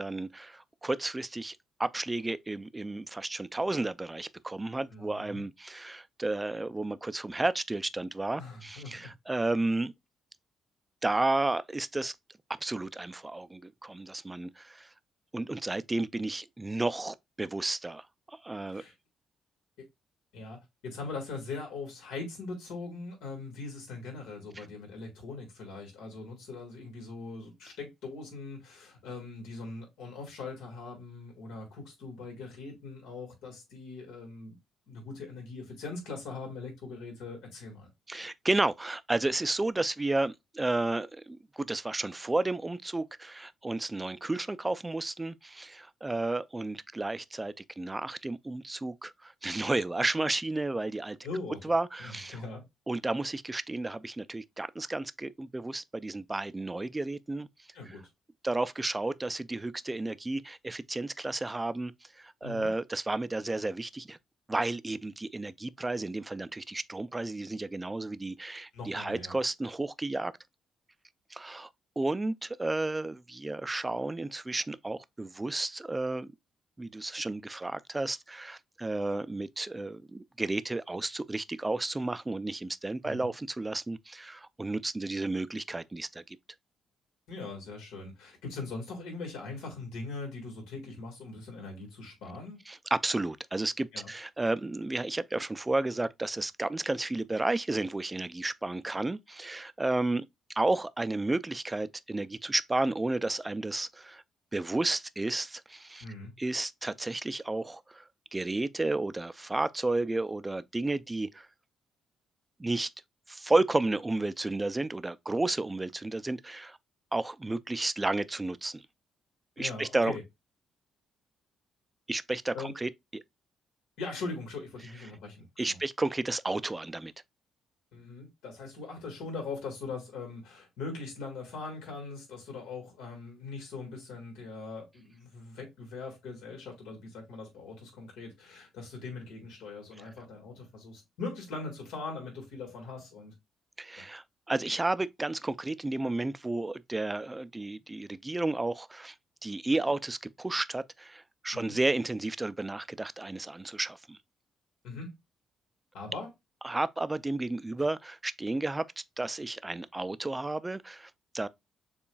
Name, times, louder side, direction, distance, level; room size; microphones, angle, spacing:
voice 1, 0.0-9.9 11.0-12.1 12.6-14.9 15.3-18.8 38.1-51.2 51.6-52.4 52.9-57.5 58.4-61.9 62.2-64.2 64.5-70.3 71.3-71.7 72.0-76.3 76.8-86.4 92.7-100.2 100.6-104.2 104.5-106.0 106.4-108.0 108.3-111.5 112.6-112.9 113.3-116.8 117.1-118.8 119.6-120.1 122.1-123.2 125.6-127.1 143.8-149.1 149.4-154.2 156.6-161.5, right 2 dB, 15° right, 0.3 m, -32 dB
voice 2, 4.9-5.4 8.4-9.1 18.7-18.9 20.3-34.6 34.9-37.9 51.2-51.6 52.0-52.6 57.7-58.0 62.4-62.7 68.7-69.4 83.0-83.3 87.3-92.6 93.9-94.1 106.0-106.3 119.6-120.2 122.5-122.7 124.0-125.8 127.9-143.3 144.0-144.1 151.5-151.8 154.8-155.2 155.9-156.3, left 3 dB, 90° left, 1.7 m, -41 dB
6.9 x 2.4 x 2.2 m
cardioid pair, 90°, 0 cm